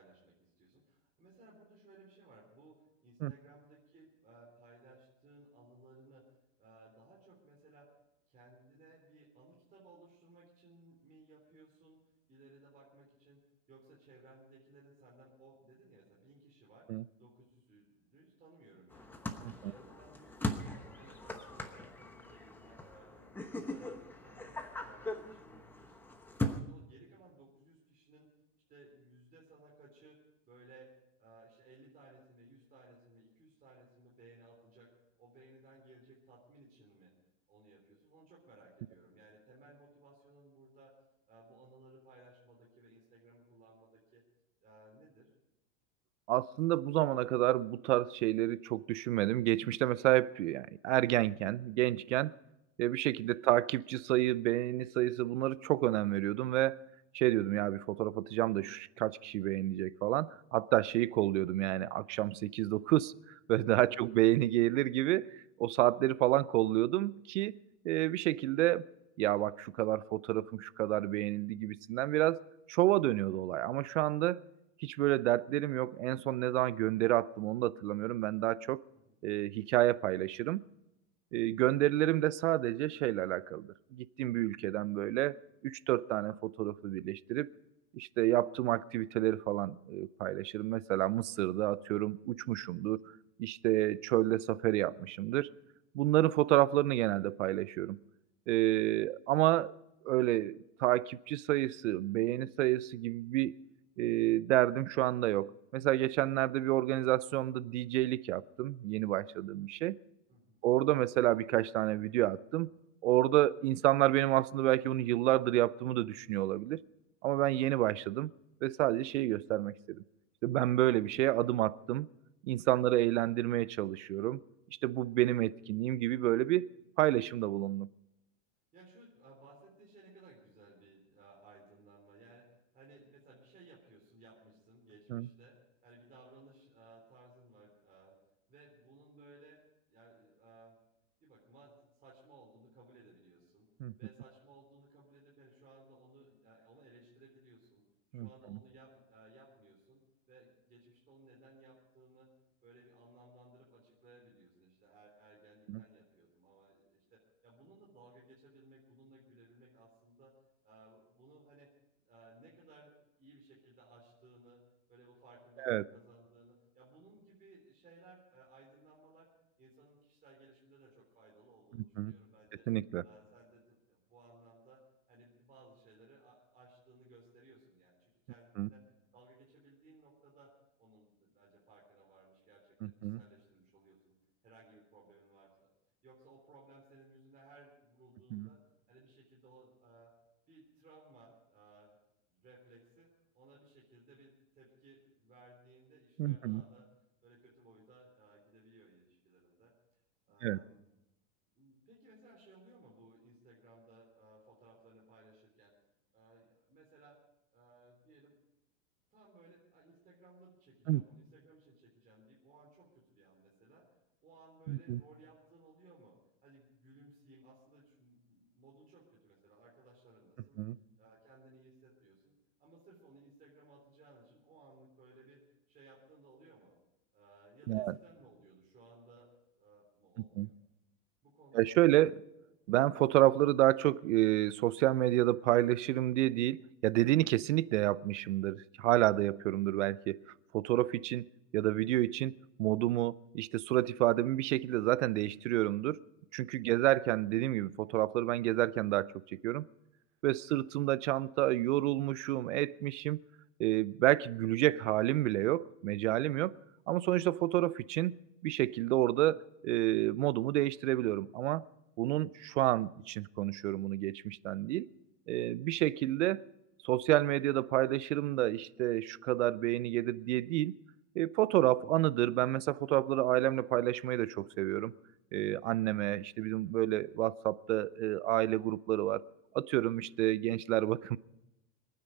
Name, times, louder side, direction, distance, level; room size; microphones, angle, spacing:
voice 1, 0.0-7.9 8.3-12.0 12.3-26.1 26.4-28.3 28.7-30.2 30.5-34.9 35.2-37.1 37.5-41.0 41.3-44.2 44.6-45.3 53.2-53.3 63.8-64.2 79.0-79.2 110.3-110.6 128.7-138.2 138.5-139.6 139.9-140.8 141.2-143.7 144.0-147.8 148.1-150.0 150.3-152.3 152.6-160.3 160.6-161.7 162.1-162.9 163.2-164.6 164.9-169.3 169.6-172.7 173.0-174.8 175.1-178.8 179.1-180.5 180.8-184.1 184.4-185.7 186.0-188.6 188.9-190.1 190.5-191.9 192.3-193.1 193.3-196.9 197.2-199.7 200.3-200.8 201.6-205.7 206.1-207.2 207.5-208.4 209.1-213.9 214.2-216.2 216.4-220.6 221.0-222.3 222.6-226.7 227.1-230.5 231.2-232.0 250.5-250.8, right 2 dB, 25° right, 3.7 m, -60 dB
sound 1, 18.9-26.6, left 1 dB, 5° left, 0.9 m, -40 dB
voice 2, 46.3-52.3 52.8-56.8 57.1-63.1 63.5-67.6 67.8-68.9 69.2-72.4 72.7-74.4 74.8-78.8 79.2-80.6 81.3-85.4 85.6-87.5 87.9-93.0 93.4-95.5 95.9-98.0 98.5-99.7 100.0-103.5 104.0-110.0 110.6-112.7 113.0-116.8 117.2-118.3 118.6-120.0 120.4-122.1 122.4-124.4 124.8-126.7 127.0-127.9 135.1-135.3 143.8-143.9 148.1-148.6 155.7-155.8 165.6-165.8 172.0-172.1 172.7-173.0 178.6-178.7 182.8-183.2 188.3-188.5 196.2-196.6 200.4-200.6 210.9-211.0 214.7-215.0 220.6-220.8 227.7-227.9 230.4-230.5 231.5-232.2 232.7-240.2 240.5-241.3 241.5-246.0 246.3-249.7 250.2-253.2 253.6-256.5 256.9-261.6 262.0-264.9 265.3-266.4 266.8-270.8 271.1-274.9 275.3-279.2 279.5-281.2, right 16 dB, 85° right, 0.7 m, -29 dB
26.0 x 9.5 x 5.3 m
supercardioid pair, 155°, 36 cm